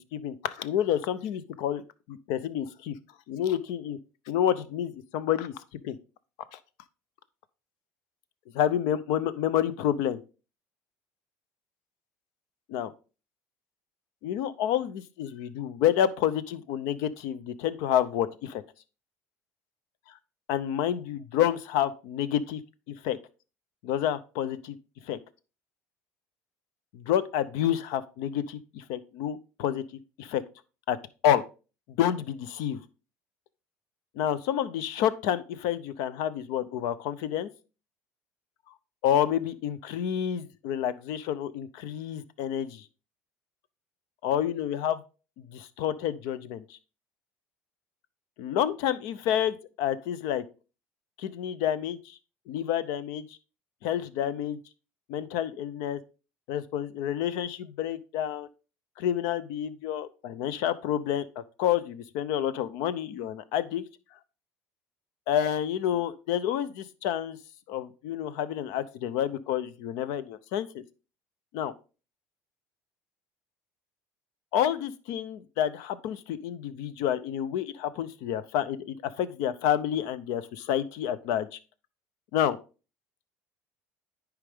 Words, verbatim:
skipping. You know there's something we used to call person dey skip. You know what it you know what it means if somebody is skipping, is having mem- mem- memory problem. Now, you know all these things we do, whether positive or negative, they tend to have what effect. And mind you, drugs have negative effect. Those are positive effect. Drug abuse have negative effect, no positive effect at all. Don't be deceived. Now, some of the short-term effects you can have is what overconfidence, or maybe increased relaxation or increased energy, or you know you have distorted judgment. Long-term effects are things like kidney damage, liver damage, health damage, mental illness, respons- relationship breakdown, criminal behavior, financial problem. Of course, you'll be spending a lot of money. You're an addict, and you know there's always this chance of you know having an accident. Why? Because you're never in your senses. Now, all these things that happens to individual in a way it happens to their fa- it, it affects their family and their society at large. Now,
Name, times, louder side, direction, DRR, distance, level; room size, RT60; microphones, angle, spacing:
voice 1, 0.0-1.8 2.1-2.9 3.3-4.0 4.3-5.5 5.8-6.0 6.5-6.6 8.5-10.2 12.7-12.9 14.2-18.6 20.5-22.6 22.9-23.2 23.8-24.8 25.0-25.2 26.9-29.8 30.2-30.4 30.9-31.0 31.2-31.4 32.0-32.8 34.2-37.5 39.0-42.8 44.2-45.0 45.4-46.8 48.4-50.4 51.2-52.2 52.5-53.4 53.8-54.6 55.1-56.0 56.5-58.5 59.0-63.8 65.3-67.4 67.7-70.8 71.5-71.7 74.5-81.6 82.3-82.6, left 10 dB, 80° left, 16 dB, 0.7 m, -29 dB
9.8 x 4.8 x 3.5 m, 0.34 s
supercardioid pair, 100°, 6 cm